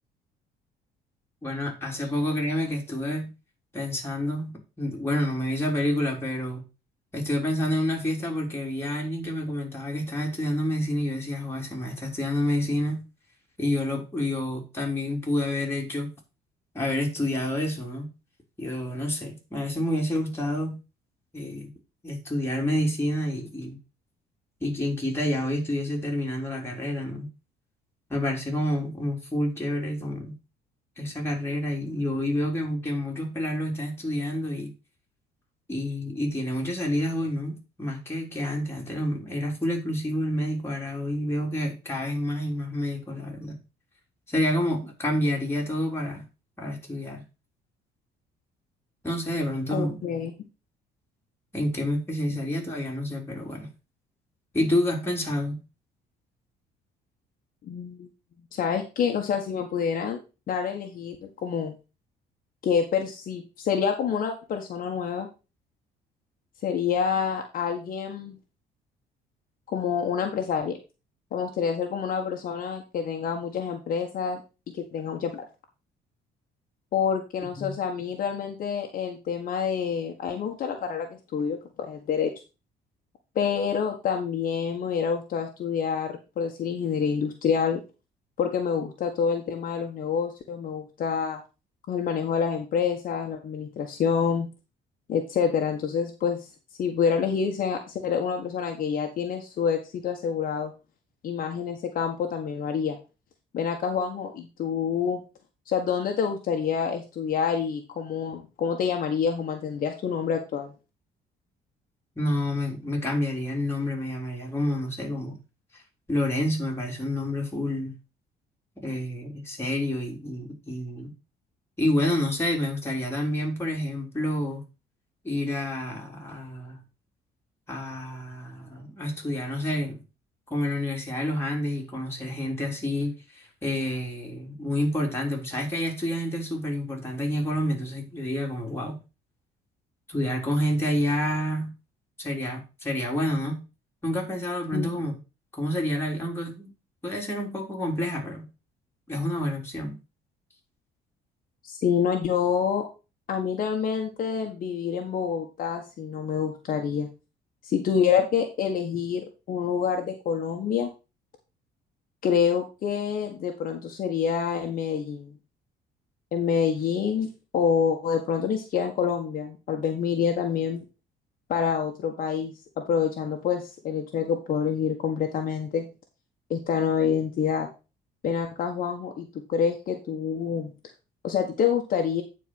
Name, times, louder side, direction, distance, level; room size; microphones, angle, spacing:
voice 1, 1.4-3.3 3.7-6.6 7.1-13.0 13.6-16.1 16.7-18.1 18.6-20.8 21.3-21.7 22.0-23.8 24.6-27.3 28.1-30.4 31.0-34.7 35.7-43.6 44.3-46.2 46.6-47.2 49.0-50.0 51.5-53.7 54.5-55.6 77.6-77.7 112.2-115.4 116.1-117.9 118.8-121.1 121.8-124.6 125.2-126.8 127.7-130.0 130.5-139.0 140.1-141.7 142.2-143.6 144.0-145.1 145.5-146.7 147.0-148.5 149.1-150.0, left 1 dB, 15° left, 3.7 m, -28 dB
voice 2, 49.7-50.3 52.3-52.4 57.7-58.1 58.5-60.2 60.5-61.7 62.6-65.3 66.6-68.4 69.7-70.8 71.3-74.4 74.7-75.4 76.9-82.3 83.3-87.8 88.4-91.4 91.9-94.5 95.1-96.5 96.8-100.7 101.2-103.0 103.5-105.2 105.7-110.7 144.7-145.0 151.6-152.8 153.3-157.1 157.6-160.9 162.2-165.3 166.3-170.8 171.5-175.9 176.5-177.7 178.2-180.7 181.2-182.2, left 7 dB, 55° left, 1.6 m, -27 dB
9.5 x 4.6 x 6.3 m
cardioid pair, 110°, 17 cm